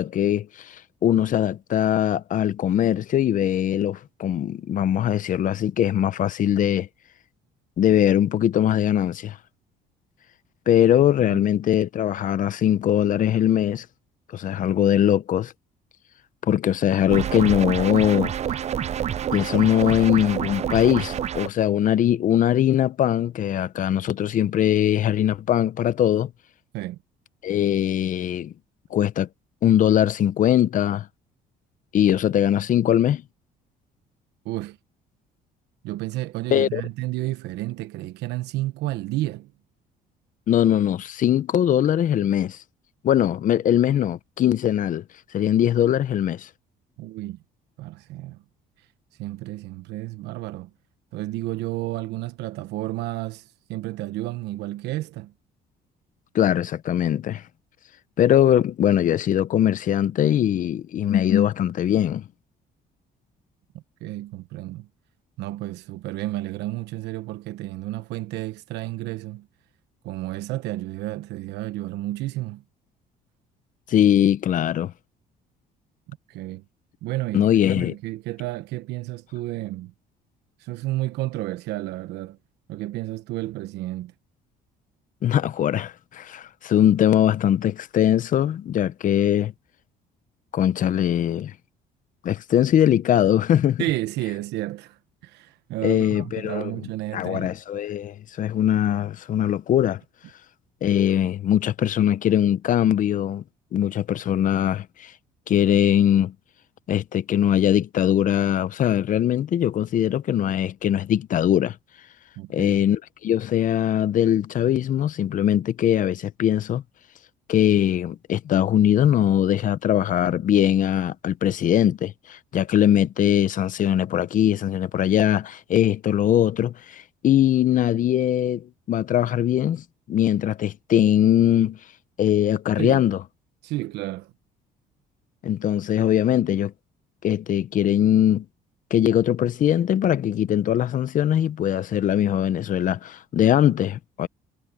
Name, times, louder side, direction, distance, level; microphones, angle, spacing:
voice 1, 0.0-6.9 7.8-9.4 10.7-13.8 14.3-15.5 16.4-18.3 19.3-26.3 27.4-28.5 28.9-29.3 29.6-31.1 31.9-33.2 36.5-36.8 40.5-42.6 43.0-45.0 45.3-46.5 56.3-57.4 58.2-62.2 73.9-74.9 77.3-77.9 85.2-89.5 90.5-91.5 92.2-93.8 95.8-96.7 97.1-100.0 100.8-103.4 103.7-105.1 105.5-106.3 106.9-111.8 112.5-116.8 117.5-131.8 132.2-133.2 135.4-136.7 137.2-138.4 138.9-144.3, left 10 dB, 50° left, 0.8 m, -21 dB
sound 1, 17.1-21.5, right 9 dB, 40° right, 0.6 m, -27 dB
voice 2, 34.4-34.8 35.8-39.5 47.0-47.4 47.8-48.4 49.2-50.7 51.1-55.3 64.0-64.9 65.4-69.5 70.0-72.6 76.1-76.6 77.0-79.9 80.6-82.4 82.7-84.1 93.8-97.5 112.4-112.8 132.8-133.0 133.6-134.3, right 16 dB, 85° right, 1.1 m, -31 dB
cardioid pair, 110°, 17 cm